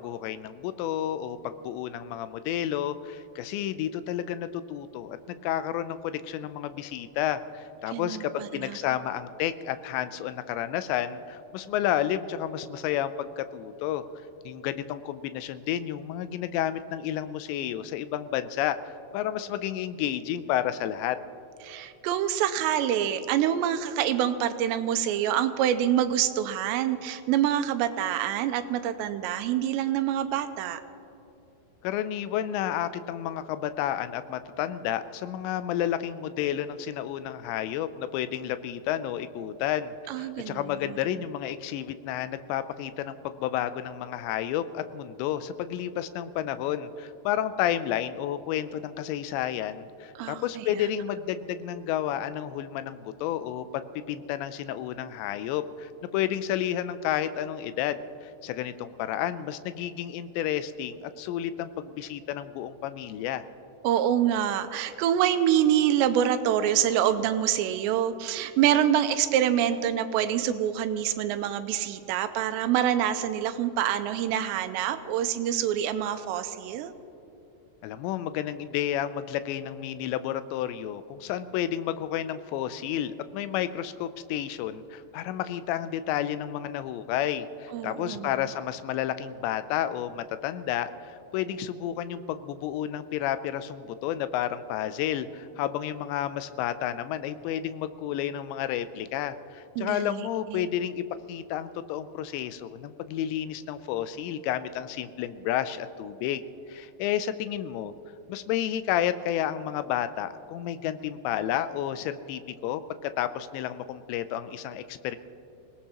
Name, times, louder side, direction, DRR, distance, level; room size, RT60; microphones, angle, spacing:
voice 1, 0.0-14.0 14.5-21.2 31.8-63.4 77.8-106.4 106.7-107.9 108.3-115.2, left 11 dB, 90° left, 12 dB, 2.8 m, -31 dB
voice 2, 7.9-8.8 21.6-30.8 40.1-41.0 50.2-50.6 63.8-76.9 87.7-88.4 99.8-100.7, right 10 dB, 90° right, 10 dB, 2.9 m, -26 dB
26.0 x 18.0 x 2.9 m, 2.9 s
omnidirectional pair, 5.0 m